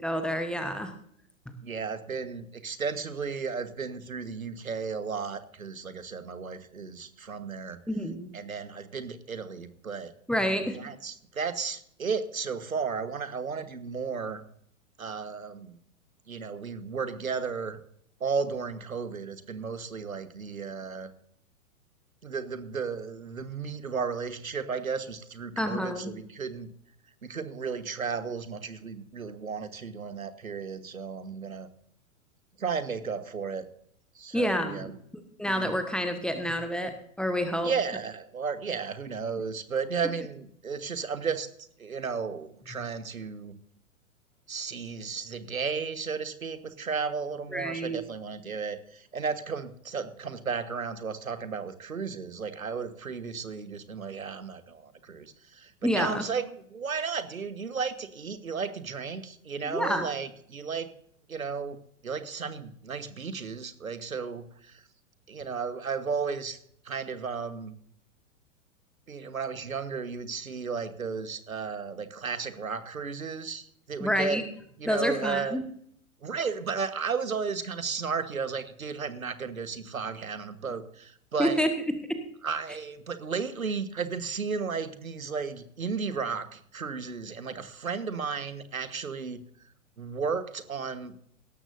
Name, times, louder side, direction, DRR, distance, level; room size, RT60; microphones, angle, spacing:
voice 1, 0.0-0.9 7.9-8.3 10.3-10.8 25.6-26.1 34.3-34.9 35.4-37.7 47.5-48.0 55.8-56.2 59.6-60.1 74.0-74.4 74.9-75.6 81.4-81.7 82.1-82.2, equal, ahead, 7 dB, 1.1 m, -28 dB
voice 2, 1.6-7.8 8.3-10.1 10.7-14.4 15.0-15.8 16.3-17.8 18.2-21.1 22.2-26.7 27.2-31.7 32.6-33.7 34.1-35.0 35.4-35.7 37.6-41.5 41.8-43.6 44.5-60.9 61.3-61.8 62.0-64.8 65.3-66.6 66.8-67.7 69.1-74.4 74.8-75.6 76.2-81.6 82.4-89.4 90.0-91.2, right 5 dB, 75° right, 12 dB, 1.4 m, -34 dB
17.5 x 13.5 x 2.6 m, 0.66 s
figure-of-eight pair, 105°, 42 cm